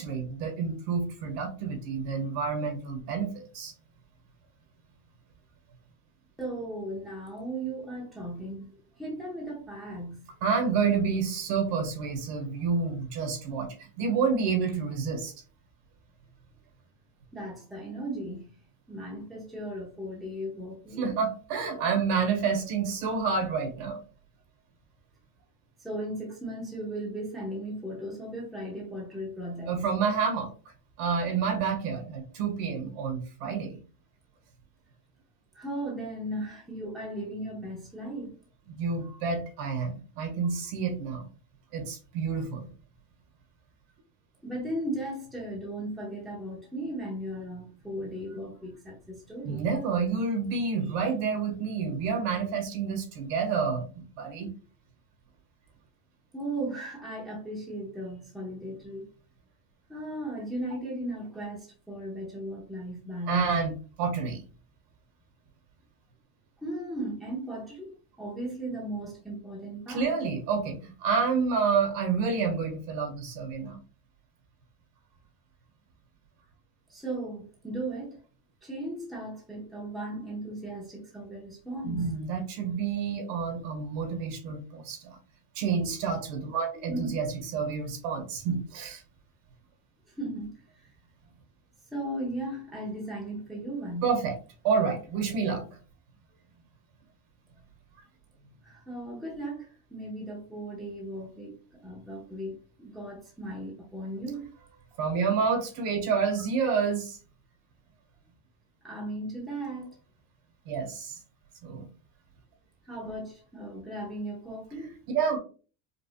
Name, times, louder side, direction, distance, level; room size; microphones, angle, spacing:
voice 1, 0.0-3.7 10.4-15.3 21.0-24.0 29.7-30.5 31.0-33.8 38.7-41.3 41.7-42.7 49.4-54.5 63.3-63.7 64.0-64.4 69.9-73.8 81.8-85.2 85.6-89.0 94.0-94.3 94.6-95.7 105.0-107.2 110.7-111.2 111.6-111.9 115.1-115.4, right 5 dB, 70° right, 1.9 m, -29 dB
voice 2, 6.4-10.3 17.3-18.5 18.9-21.1 25.8-29.8 35.5-38.4 44.4-49.6 56.3-59.1 59.9-63.6 66.6-67.9 68.2-70.1 76.9-78.2 78.6-82.0 86.9-87.2 90.2-90.9 91.9-94.2 98.4-104.5 108.8-109.9 112.8-115.0, right 1 dB, ahead, 0.7 m, -36 dB
5.1 x 2.6 x 2.4 m
supercardioid pair, 165°, 49 cm